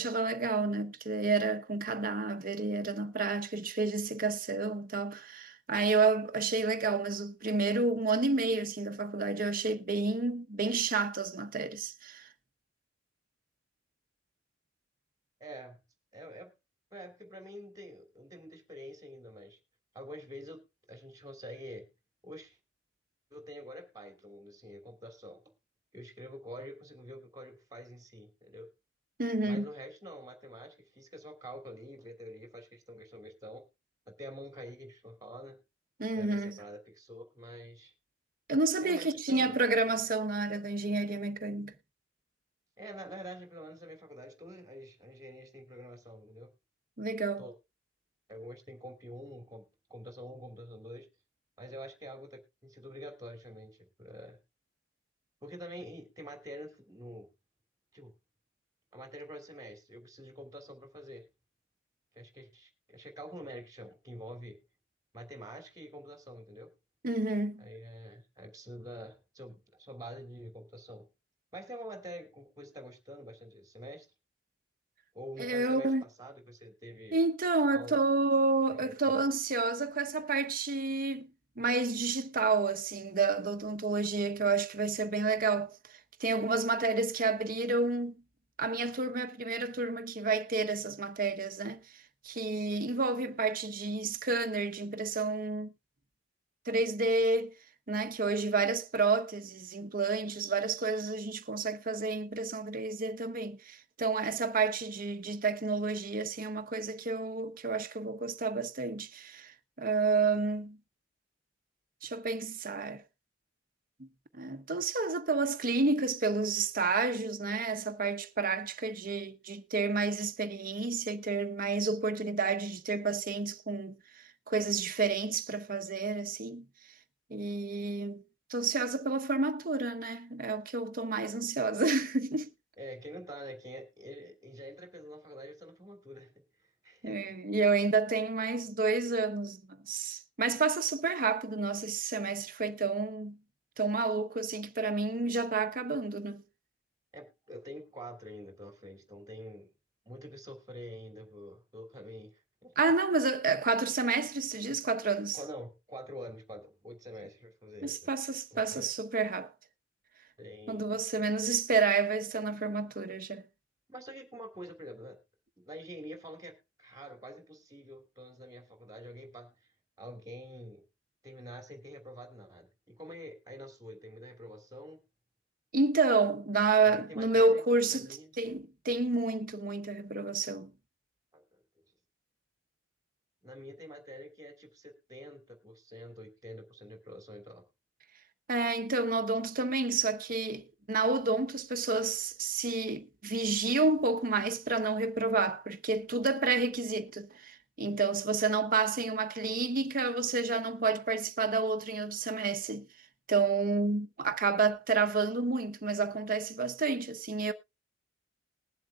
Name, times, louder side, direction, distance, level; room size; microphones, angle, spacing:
voice 1, 0.0-12.3 29.2-29.7 36.0-36.6 38.5-41.7 47.0-47.5 67.0-67.7 75.4-76.0 77.1-81.3 81.6-88.2 88.6-95.7 96.6-97.5 97.9-110.8 112.0-113.0 114.0-114.1 114.3-126.7 127.3-128.2 128.5-132.5 137.0-143.4 143.8-146.4 152.8-155.4 157.8-159.5 160.7-163.4 175.7-178.1 178.4-180.7 188.5-202.9 203.3-207.5, right 3 dB, 50° right, 1.1 m, -30 dB
voice 2, 15.4-15.8 16.1-16.5 16.9-19.6 19.9-20.6 20.9-21.9 22.2-22.6 23.3-25.4 25.9-28.7 29.4-33.7 34.1-35.6 36.1-37.9 38.8-39.6 42.8-46.5 47.4-47.5 48.3-51.1 51.6-54.4 55.4-57.3 57.9-58.1 58.9-61.3 62.1-64.6 65.1-66.7 67.6-71.1 71.5-74.1 75.1-75.9 76.2-77.2 77.7-78.0 78.7-79.2 132.8-136.4 136.8-137.3 147.1-149.7 150.0-152.7 155.3-158.1 158.5-158.9 160.4-161.0 163.9-165.2 165.6-169.5 170.0-170.8 171.2-175.0 176.8-178.3 181.3-181.6 183.4-187.6, equal, 20° right, 2.9 m, -47 dB
20.5 x 7.7 x 2.4 m
head